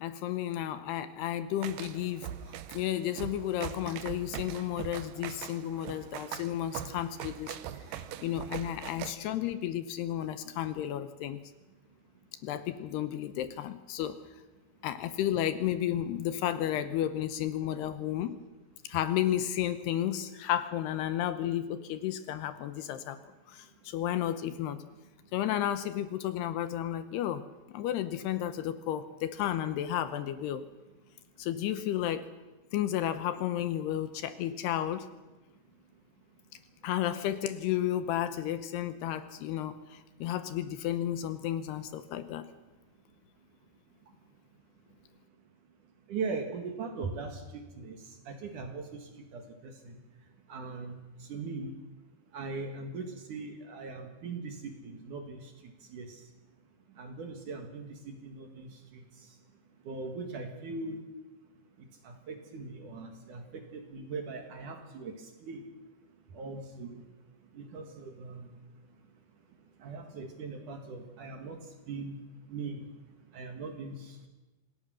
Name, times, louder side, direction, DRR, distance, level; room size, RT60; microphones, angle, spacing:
voice 1, 0.0-2.3 2.7-7.6 7.9-11.4 12.4-14.2 14.8-18.3 18.8-23.2 23.5-24.8 25.3-27.4 27.7-30.6 31.4-32.2 32.7-35.1 36.8-42.5, left 11 dB, 75° left, 11 dB, 2.8 m, -32 dB
sound 1, 1.6-9.1, right 10 dB, 90° right, 1.9 m, -41 dB
voice 2, 46.1-48.0 48.3-49.0 49.3-50.0 50.5-51.0 51.3-51.7 52.3-56.2 57.0-59.0 59.9-61.0 61.8-65.1 65.4-65.6 66.3-67.0 67.5-68.5 69.8-71.6 71.9-72.2 72.5-72.8 73.3-74.3, right 4 dB, 55° right, 5 dB, 2.7 m, -40 dB
26.0 x 19.0 x 6.3 m, 1.1 s
omnidirectional pair, 5.2 m